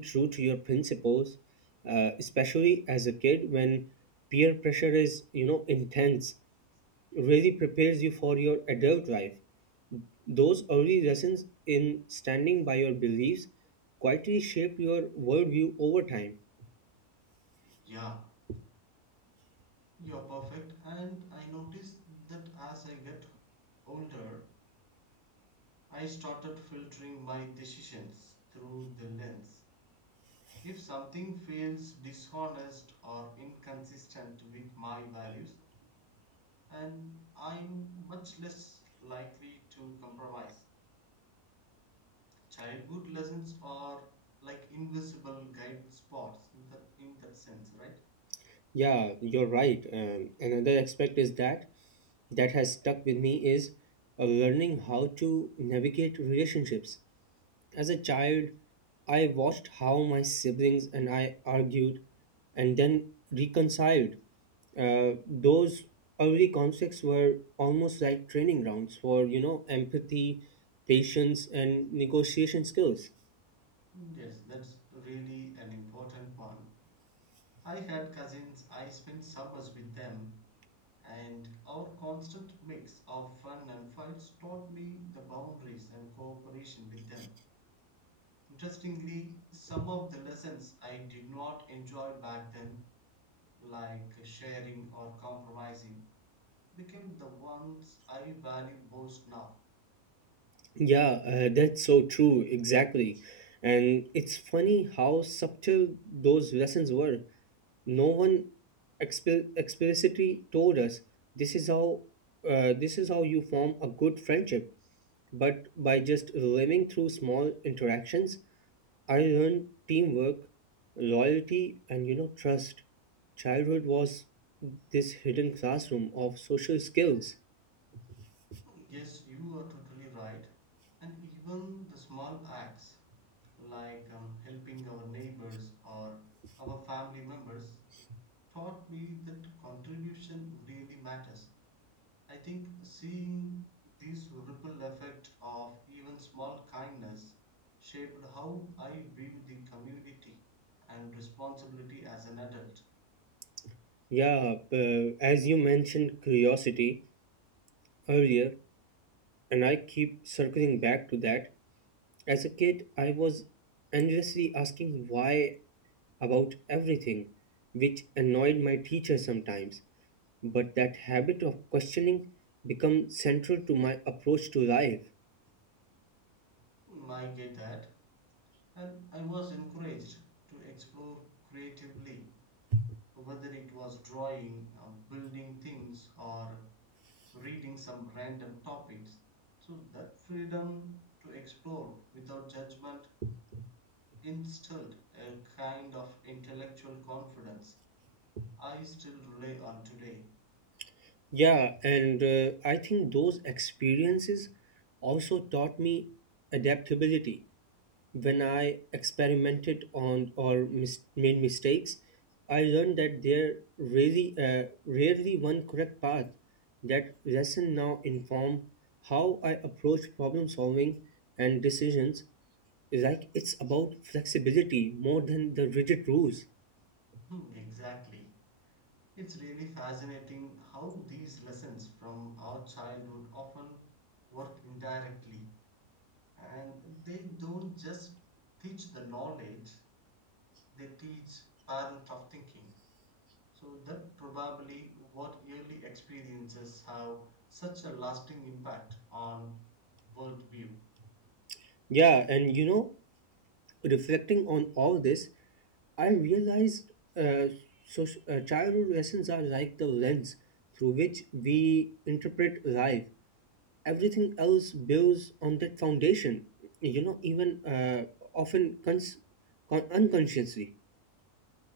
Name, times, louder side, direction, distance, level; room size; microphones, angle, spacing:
voice 1, 0.0-1.3 1.8-3.8 4.3-6.3 7.1-9.3 9.9-10.0 10.3-13.4 14.0-16.3 48.7-51.6 52.3-53.7 54.2-57.0 57.7-58.5 59.1-62.0 62.5-63.0 63.3-64.1 64.8-65.8 66.2-70.4 70.9-73.1 100.8-107.2 107.9-108.4 109.0-111.0 111.4-112.0 112.4-114.6 115.3-118.4 119.1-119.6 119.9-120.3 121.0-122.7 123.4-124.2 124.6-127.3 154.1-157.0 158.1-158.5 159.5-161.4 162.3-163.4 163.9-165.5 166.2-167.2 167.7-169.7 170.4-172.2 172.6-175.0 182.7-182.8 193.2-193.7 198.4-198.5 201.3-204.5 205.0-206.1 206.5-207.4 208.1-212.0 212.5-216.2 216.8-218.6 219.0-221.0 221.4-222.2 222.9-226.4 251.9-252.9 253.8-255.3 256.0-256.8 257.2-257.5 257.9-260.3 260.8-263.0 263.8-266.4 266.8-268.1 268.3-269.2 269.7-270.7, right 6 dB, 40° right, 0.8 m, -28 dB
voice 2, 17.7-18.3 20.0-23.4 23.9-24.5 25.9-29.6 30.6-35.7 36.7-40.6 42.5-48.0 73.9-76.8 77.6-80.4 81.0-87.4 88.5-92.9 93.6-96.1 96.7-99.6 128.6-130.6 131.0-133.0 133.6-137.9 138.5-141.5 142.3-147.3 147.8-150.4 150.9-152.8 176.9-178.0 178.7-182.4 183.2-186.7 187.3-189.2 189.6-193.1 194.2-197.8 198.6-200.3 227.3-228.4 229.2-233.9 234.3-235.6 236.4-238.2 238.6-239.8 240.7-242.8 243.6-249.7 250.1-250.8, right 1 dB, 15° right, 4.2 m, -45 dB
19.5 x 6.8 x 2.4 m
omnidirectional pair, 1.5 m